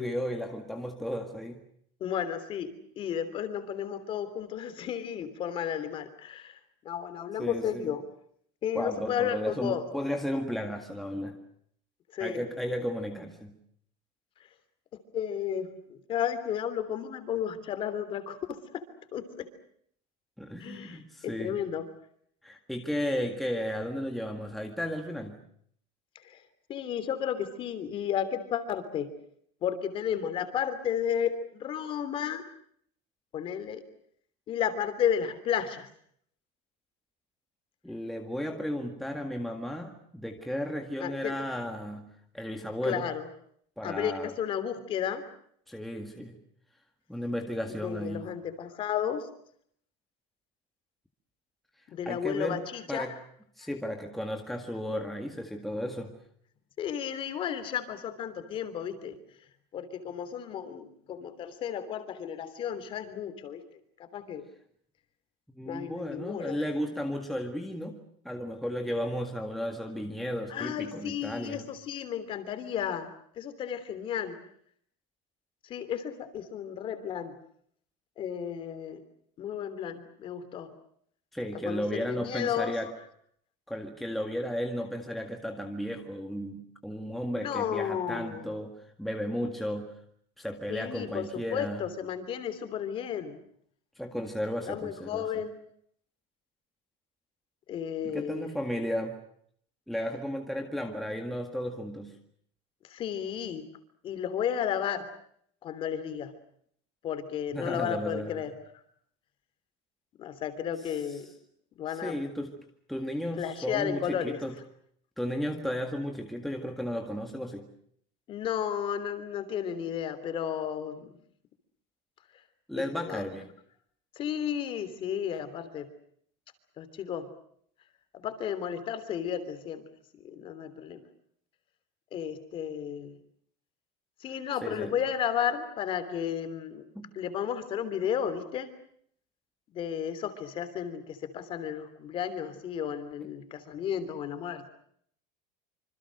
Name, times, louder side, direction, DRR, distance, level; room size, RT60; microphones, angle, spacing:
voice 1, 0.0-1.6 7.4-7.9 8.7-11.4 12.2-13.6 20.4-21.6 22.4-25.4 37.8-42.1 42.3-43.1 43.8-44.3 45.7-46.4 47.1-48.3 52.1-53.2 53.6-56.1 65.5-68.0 68.2-71.7 81.3-82.9 83.7-89.9 90.4-91.8 94.0-95.3 98.0-99.2 99.9-102.2 107.5-108.5 112.0-112.6 112.9-114.5 115.2-117.7 122.7-123.5 134.6-134.9 137.0-137.1, equal, ahead, 2 dB, 1.9 m, -34 dB
voice 2, 2.0-8.0 8.6-9.8 12.1-12.4 14.9-18.8 19.1-19.5 20.6-21.9 26.1-26.4 26.7-29.1 29.6-32.4 33.3-33.8 34.5-35.9 41.0-41.3 42.8-43.3 43.8-45.2 47.7-49.3 51.9-53.1 56.8-59.2 59.7-63.6 64.0-64.5 65.6-66.7 70.5-73.1 73.3-74.4 75.6-77.3 78.2-79.0 79.4-80.7 81.6-82.8 87.4-88.5 90.7-93.4 94.7-95.5 97.7-98.5 102.8-103.7 104.0-105.1 105.6-106.3 107.0-108.5 110.2-111.3 111.8-112.1 113.4-114.4 118.3-121.1 122.7-123.2 124.1-125.9 126.8-127.3 128.1-129.8 130.2-131.0 132.1-133.2 134.2-136.8 137.1-138.7 139.7-144.7, left 9 dB, 30° left, 11 dB, 3.1 m, -33 dB
26.5 x 26.0 x 6.5 m, 0.66 s
cardioid pair, 175°, 18 cm